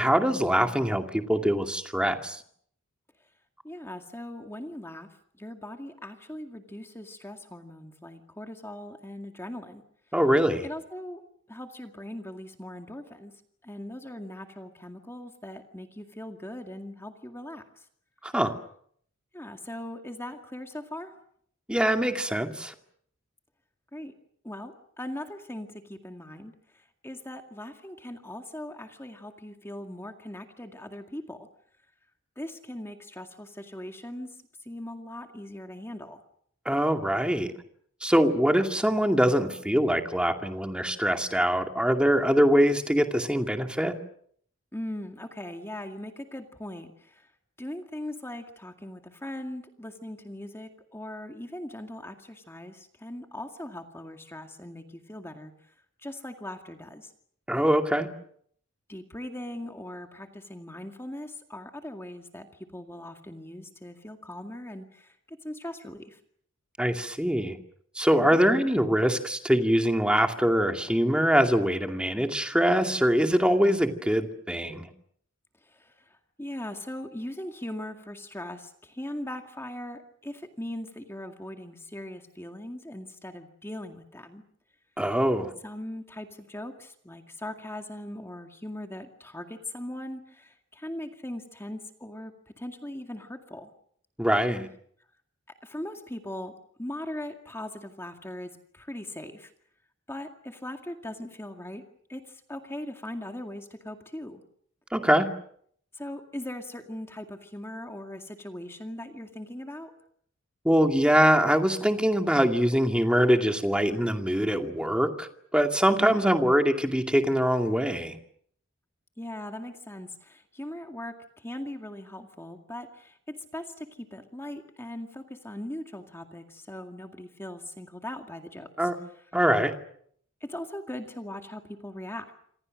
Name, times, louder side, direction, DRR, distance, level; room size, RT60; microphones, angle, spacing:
voice 1, 0.0-2.4 10.1-10.6 18.2-18.5 21.7-22.7 36.7-37.5 38.0-43.9 57.5-58.1 66.8-67.6 68.0-74.9 85.0-85.5 94.2-94.7 104.9-105.3 110.6-118.1 128.8-129.0 129.3-129.7, equal, 5° right, 4 dB, 2.3 m, -23 dB
voice 2, 3.6-9.8 10.6-11.2 11.5-13.3 13.6-17.8 19.3-21.1 23.9-24.1 24.4-31.5 32.4-34.4 34.6-36.2 44.7-47.3 47.6-55.5 56.0-57.1 58.9-66.2 68.2-68.4 75.6-84.4 85.6-93.7 95.6-99.5 100.1-101.8 102.1-104.4 105.9-109.9 116.0-116.4 119.2-128.9 130.4-132.3, left 1 dB, 10° left, 4 dB, 2.1 m, -40 dB
27.5 x 26.0 x 6.5 m, 0.65 s
head